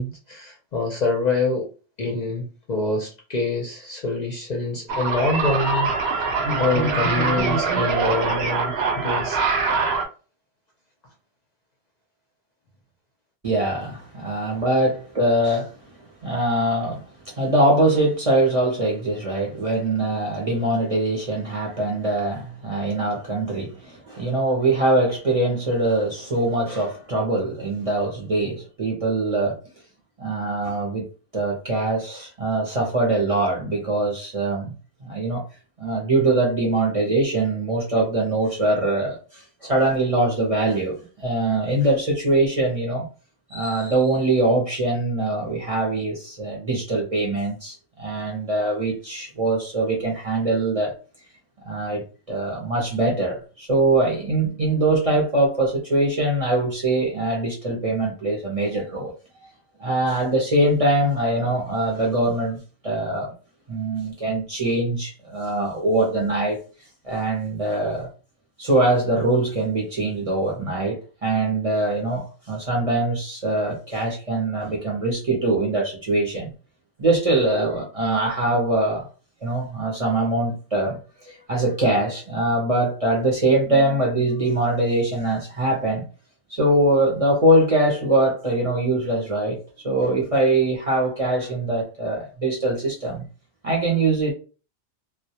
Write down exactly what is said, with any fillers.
uh, survive in worst case solutions, uh, not only uh, convenience in normal days. Yeah, uh, but uh, uh, the opposite sides also exist, right? When uh, demonetization happened uh, uh, in our country, you know, we have experienced uh, so much of trouble in those days. People uh, uh, with uh, cash uh, suffered a lot because, um, uh, you know, uh, due to that demonetization, most of the notes were uh, suddenly lost the value. Uh, in that situation, you know, uh, the only option uh, we have is uh, digital payments, and uh, which was uh, we can handle the, uh, it uh, much better. So uh, in in those type of uh, situation, I would say uh, digital payment plays a major role. Uh, at the same time, uh, you know, uh, the government uh, mm, can change uh, over the night, and uh, so as the rules can be changed overnight, and uh, you know, uh, sometimes uh, cash can uh, become risky too in that situation. Just still, uh, uh, I have uh, you know uh, some amount uh, as a cash, uh, but at the same time, uh, this demonetization has happened, so uh, the whole cash got uh, you know useless, right? So if I have cash in that uh, digital system, I can use it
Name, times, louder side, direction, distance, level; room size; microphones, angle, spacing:
voice 1, 0.0-1.7 2.0-6.3 6.6-9.4, left 3 dB, 55° left, 0.5 m, -26 dB
sound 1, 4.9-10.0, right 4 dB, 70° right, 0.8 m, -23 dB
voice 2, 13.4-29.6 30.2-31.1 31.3-34.7 35.0-35.4 35.8-43.1 43.5-50.9 51.6-59.1 59.4-59.5 59.8-63.3 63.7-66.6 67.0-68.1 68.6-76.5 77.0-79.1 79.4-86.0 86.5-93.2 93.6-94.3, right 2 dB, 40° right, 0.6 m, -23 dB
2.2 x 2.1 x 2.7 m
omnidirectional pair, 1.2 m